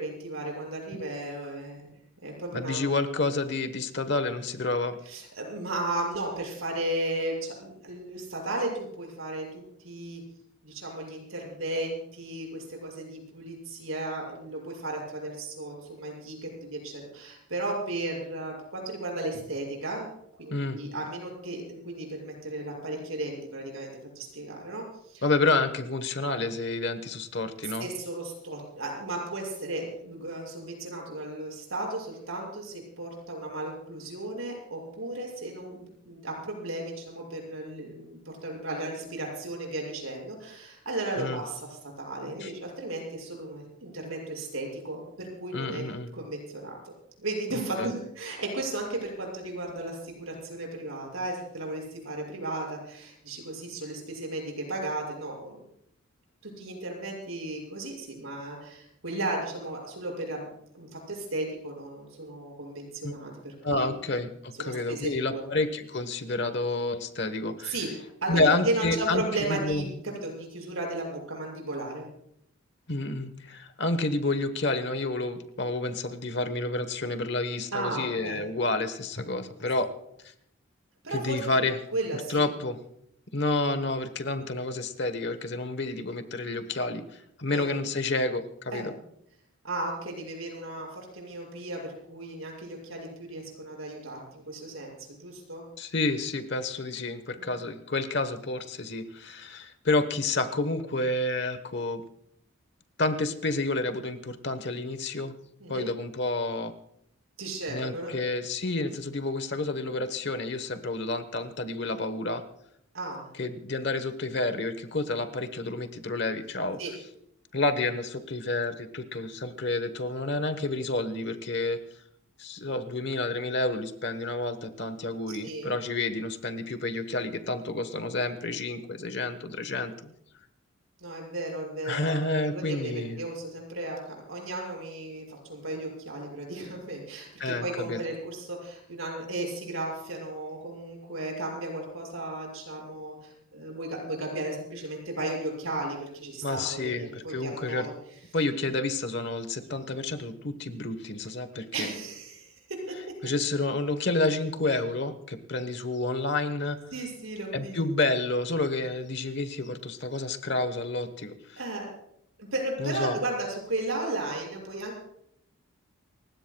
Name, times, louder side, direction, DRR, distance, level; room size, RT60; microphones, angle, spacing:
voice 1, 0.0-1.9 2.2-2.9 5.0-10.2 10.6-20.1 20.3-25.3 27.6-45.8 46.1-46.9 47.2-55.6 56.4-60.5 60.7-63.9 64.6-65.4 67.6-72.1 77.7-78.4 81.0-81.6 81.9-82.5 87.5-87.7 88.7-89.0 89.6-95.6 97.3-97.5 105.6-105.9 107.4-108.1 112.9-113.3 116.8-116.9 125.3-125.7 131.0-147.9 151.7-152.9 156.9-157.8 161.6-161.9 162.4-165.0, right 2 dB, 80° right, -1 dB, 6.5 m, -35 dB
voice 2, 2.5-5.0 20.5-20.8 25.2-27.9 41.2-41.4 42.4-42.5 45.5-46.1 47.5-47.9 63.0-63.1 63.6-67.7 68.3-69.9 72.9-79.9 81.1-81.8 82.3-82.8 83.3-87.0 87.4-88.9 95.8-102.0 103.0-105.3 105.7-106.7 107.7-112.4 113.4-116.8 117.5-121.8 122.4-130.1 131.9-133.2 137.4-138.0 146.4-147.9 148.3-151.9 153.2-156.8 157.5-161.6 162.8-163.2, left 2 dB, 55° left, 10 dB, 1.2 m, -29 dB
29.5 x 16.5 x 2.3 m, 0.75 s
head